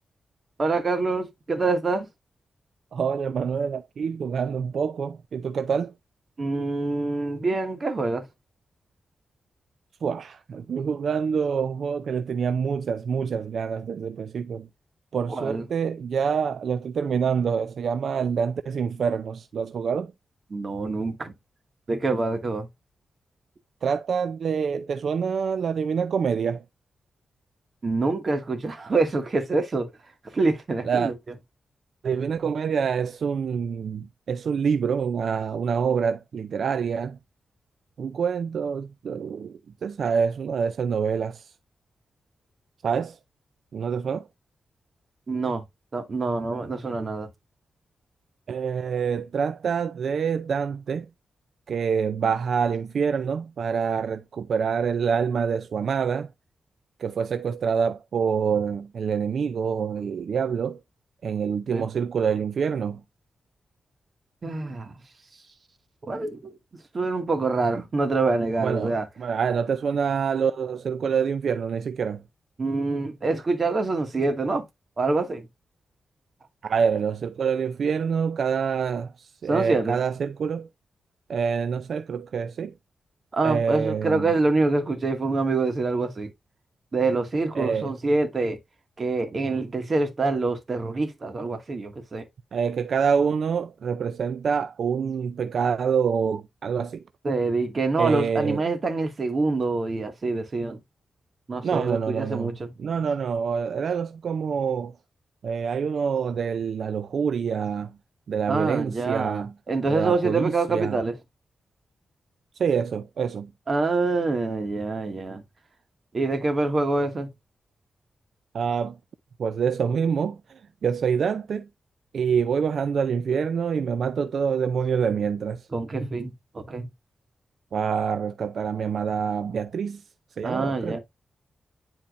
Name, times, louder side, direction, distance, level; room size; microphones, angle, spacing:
voice 1, 0.6-2.1 6.4-8.3 15.3-15.7 20.5-21.3 21.9-22.7 27.8-29.9 30.3-31.1 45.3-45.6 45.9-47.3 61.7-61.9 64.4-64.9 66.0-66.6 66.9-69.1 72.6-74.6 75.0-75.5 79.5-80.0 83.3-86.3 86.9-88.6 89.0-92.2 97.2-100.8 101.5-102.7 108.5-111.2 113.7-115.4 116.1-117.3 125.7-126.9 130.4-131.0, right 3 dB, 45° right, 2.1 m, -26 dB
voice 2, 2.9-5.9 10.0-14.7 15.1-20.1 23.8-26.6 30.8-31.1 32.0-37.2 38.0-41.5 42.8-43.2 43.7-44.2 48.5-51.1 51.7-56.3 57.0-60.8 61.2-63.0 68.6-72.2 76.6-80.7 81.3-82.7 83.4-84.3 87.6-87.9 92.5-97.0 98.0-98.6 101.6-102.5 102.8-104.9 105.4-107.9 108.3-109.5 109.9-111.0 112.6-113.5 118.5-119.0 119.4-120.4 120.8-121.7 122.1-125.7 127.7-130.0 130.4-131.0, right 6 dB, 75° right, 0.5 m, -26 dB
10.5 x 4.3 x 2.6 m
cardioid pair, 75°, 0 cm